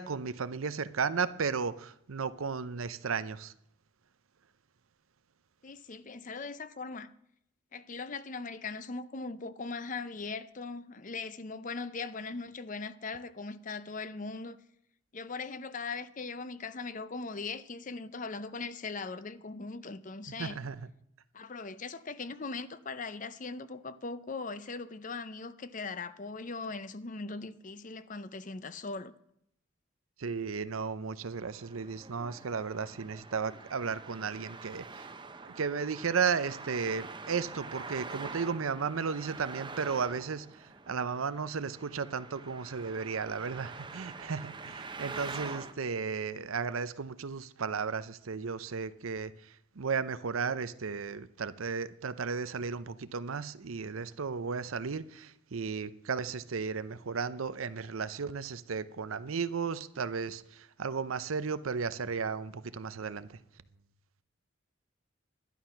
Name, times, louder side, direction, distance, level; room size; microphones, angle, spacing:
voice 1, 0.0-3.5 20.4-20.8 30.2-35.1 35.4-40.5 40.9-49.3 49.8-63.3, right 5 dB, 85° right, 0.7 m, -34 dB
voice 2, 5.6-7.1 7.7-14.6 15.1-20.6 21.3-29.1, left 4 dB, 40° left, 0.6 m, -40 dB
Traffic noise roadway noise, 31.3-45.7, right 4 dB, 25° right, 0.8 m, -45 dB
11.5 x 11.5 x 5.8 m
head